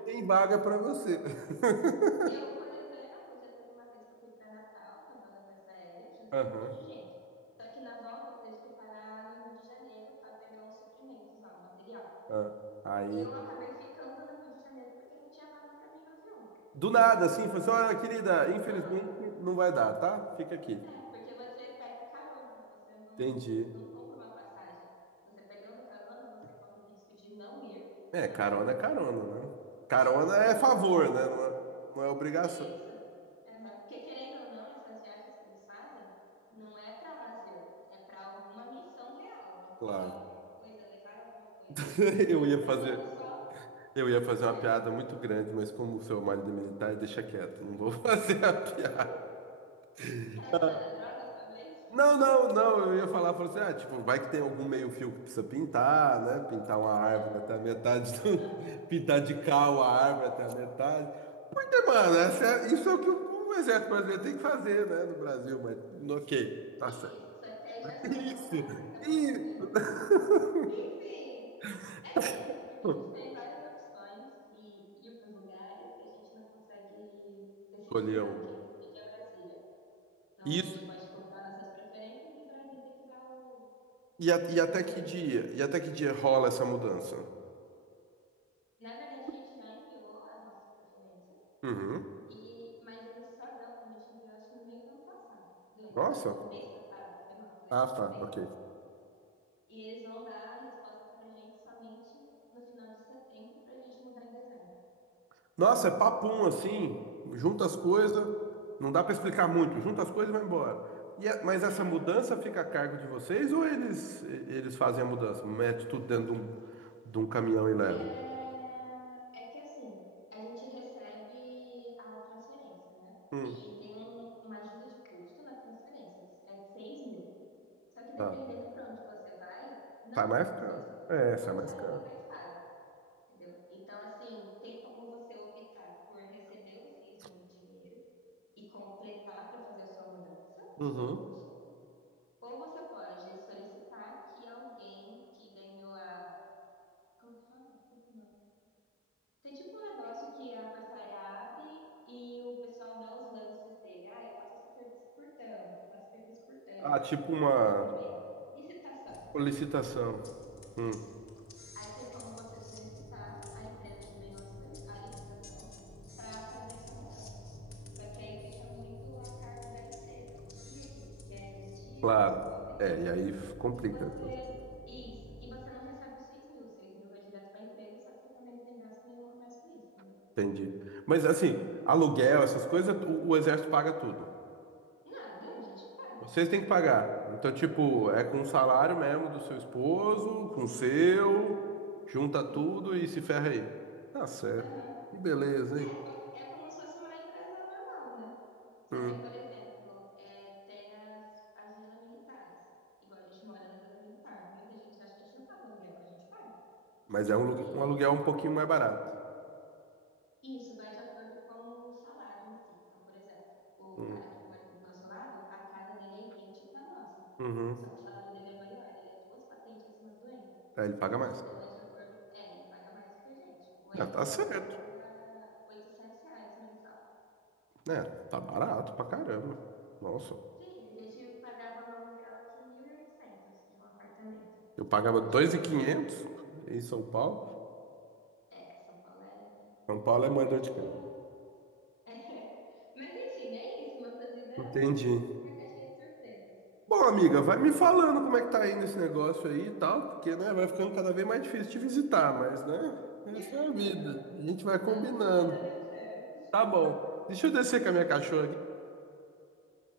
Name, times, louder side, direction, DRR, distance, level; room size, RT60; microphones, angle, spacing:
voice 1, 0.1-2.3 6.3-6.7 12.3-12.5 12.8-13.3 16.8-20.8 23.2-23.7 28.1-29.5 29.9-31.5 31.9-32.7 39.8-40.1 41.8-43.0 44.0-49.0 50.0-50.8 51.9-58.4 58.9-61.1 61.6-66.5 66.8-67.0 68.0-68.6 69.1-70.7 71.6-72.3 72.8-73.0 77.9-78.4 80.5-80.6 84.2-87.3 91.6-92.0 96.0-96.3 97.7-98.5 105.6-107.0 107.2-108.3 108.8-110.8 111.2-116.5 117.1-118.0 123.3-123.5 128.2-128.3 130.2-130.8 131.1-132.0 140.8-141.2 156.8-157.9 159.3-160.2 160.8-161.0 172.0-172.4 172.8-174.1 180.4-180.7 181.1-184.2 186.4-191.5 192.1-193.7 194.1-194.6 195.1-195.9 198.9-199.1 207.1-209.0 214.0-214.2 217.4-217.8 220.8-221.3 223.9-224.6 227.9-228.1 228.3-229.5 230.0-230.4 234.8-236.1 236.5-237.4 239.9-240.9 244.7-245.3 246.9-253.0 253.3-255.5 256.5-256.9 257.3-258.5, right 6 dB, 65° right, 11 dB, 0.3 m, -29 dB
voice 2, 2.2-7.1 7.6-12.2 13.1-16.5 17.6-17.7 18.5-19.1 20.8-24.9 25.2-27.9 28.2-28.7 29.9-30.9 31.3-31.7 32.4-33.1 33.4-36.1 36.5-41.9 42.4-43.6 44.5-44.8 48.8-49.1 50.3-52.6 57.1-57.2 57.6-57.8 58.1-58.7 66.9-69.9 70.7-71.5 72.0-77.5 77.7-79.6 80.4-83.7 84.4-85.0 88.8-90.5 90.9-91.4 92.3-95.4 95.7-98.4 99.7-104.7 107.9-108.0 111.7-112.4 117.8-120.0 120.3-123.1 123.4-126.1 126.4-127.3 127.9-129.8 130.0-130.8 131.4-132.6 133.3-138.0 138.6-141.4 142.4-146.4 147.2-147.8 148.1-148.3 149.4-154.5 154.8-157.0 157.8-158.2 158.5-159.2 160.0-160.2 160.8-161.0 161.7-165.7 166.2-167.3 167.9-172.8 173.7-174.5 174.9-180.1 185.0-186.3 187.9-188.2 190.6-191.0 191.3-191.5 192.5-192.6 194.6-195.0 195.8-198.3 198.9-201.2 201.5-202.6 203.0-206.6 207.6-208.0 210.4-213.5 213.8-217.2 217.8-220.6 221.2-227.0 230.6-234.4 234.9-235.7 238.5-241.0 242.0-246.5 247.3-247.6 253.3-254.2 254.9-256.9, equal, 70° left, -4 dB, 1.4 m, -48 dB
sound 1, 159.1-175.6, left 1 dB, 50° left, 0.7 m, -50 dB
6.0 x 4.2 x 5.8 m, 2.5 s
head